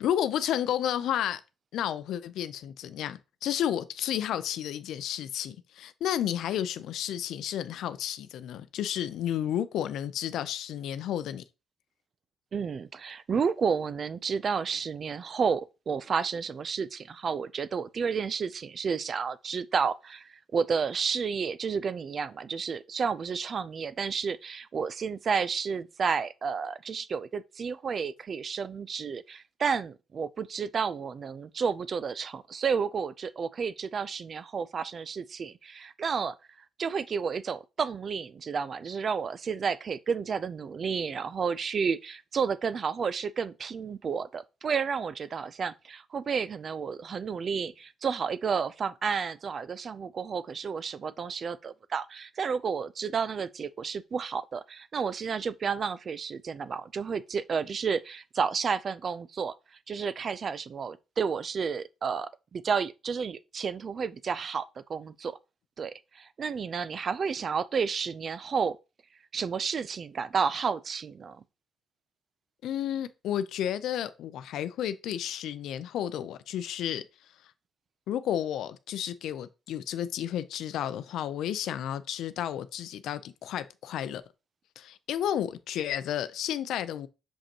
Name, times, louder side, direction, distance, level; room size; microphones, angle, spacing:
voice 1, 0.0-1.4 1.7-11.4 72.6-77.0 78.1-84.2 84.8-87.1, left 10 dB, 80° left, 0.5 m, -32 dB
voice 2, 12.5-36.4 36.8-59.5 59.9-65.4 65.8-68.8 69.3-71.4, right 6 dB, 45° right, 0.4 m, -31 dB
6.5 x 5.2 x 2.9 m
cardioid pair, 90°, 0 cm